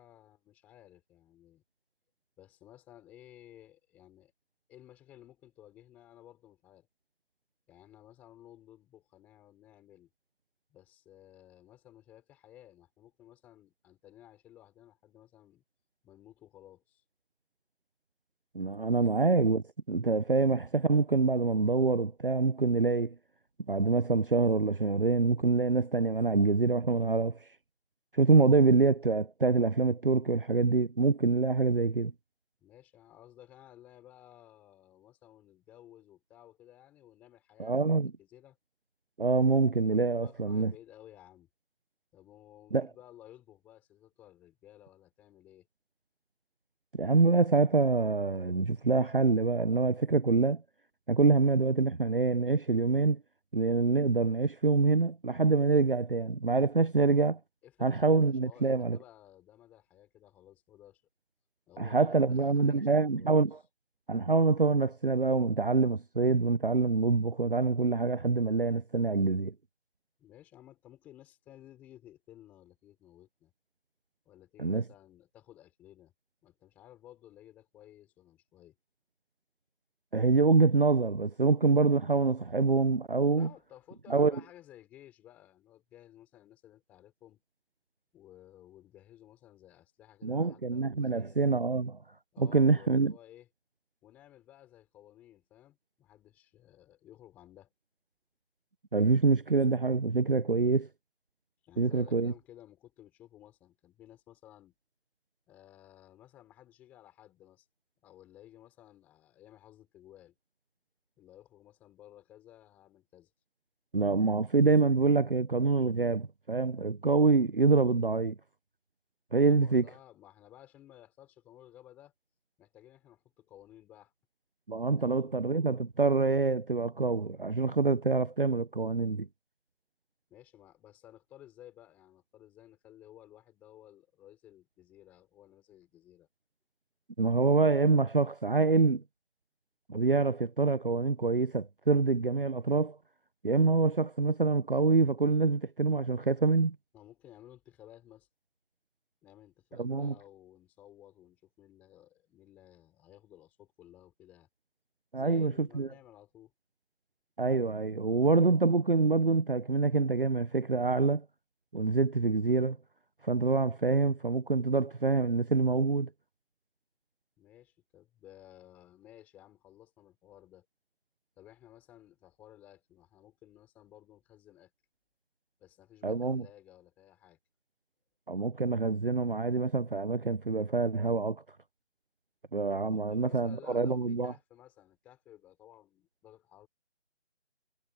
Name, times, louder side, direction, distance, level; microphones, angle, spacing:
voice 1, 0.0-1.6 2.4-4.3 4.7-6.9 7.7-10.1 10.7-15.6 16.0-17.0 19.0-19.1 32.6-38.6 39.8-41.5 42.1-45.7 57.6-61.0 61.7-63.4 70.2-73.5 74.3-76.1 76.4-78.8 83.3-87.4 88.1-91.4 92.3-93.5 94.0-97.7 101.6-104.8 105.5-107.7 108.0-110.4 111.2-113.3 119.4-122.1 122.6-124.1 125.0-125.8 130.3-136.3 146.9-148.3 149.2-154.5 155.2-156.5 167.4-170.7 171.4-174.7 175.6-177.4 182.6-186.7, left 13 dB, 5° left, 5.9 m, -56 dB
voice 2, 18.5-23.1 23.7-27.5 28.1-32.1 37.6-38.1 39.2-40.7 42.7-42.9 46.9-50.6 51.1-53.2 53.5-57.4 57.8-59.0 61.8-63.6 64.1-69.5 74.6-74.8 80.1-83.5 84.1-84.4 90.2-92.0 92.4-93.1 98.9-100.9 101.8-102.3 113.9-118.3 119.3-119.9 124.7-129.3 137.2-139.0 139.9-143.0 143.4-146.8 149.8-150.1 155.1-155.9 157.4-161.2 161.7-162.8 163.2-166.1 176.0-176.4 178.3-181.4 182.5-184.3, right 4 dB, 45° right, 0.9 m, -26 dB
figure-of-eight pair, 175°, 36 cm